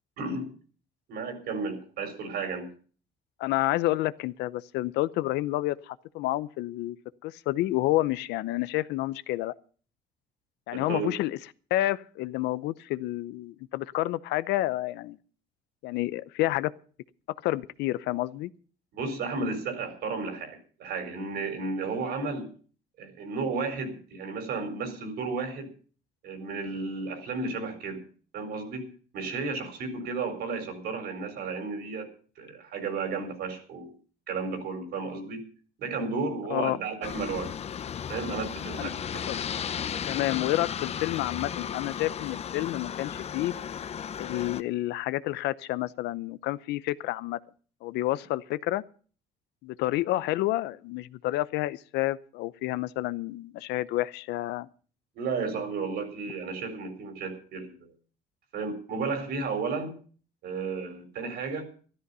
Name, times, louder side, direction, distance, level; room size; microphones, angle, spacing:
voice 1, 0.2-0.5 1.1-2.7 10.7-11.1 18.9-22.5 23.0-25.7 26.2-28.0 28.3-28.9 29.1-32.1 32.4-33.9 34.3-35.5 35.8-37.5 38.1-39.3 55.1-57.9 58.5-59.9 60.4-61.6, right 4 dB, 70° right, 4.3 m, -33 dB
voice 2, 3.4-7.0 7.2-9.5 10.7-11.4 11.7-15.2 15.8-16.7 17.4-18.5 36.5-36.8 38.8-39.0 39.3-39.4 40.1-43.5 44.2-47.4 47.8-48.8 49.6-54.7, left 16 dB, 85° left, 0.7 m, -29 dB
Aircraft, 37.0-44.6, left 8 dB, 40° left, 0.7 m, -35 dB
13.0 x 13.0 x 5.5 m
cardioid pair, 110°, 17 cm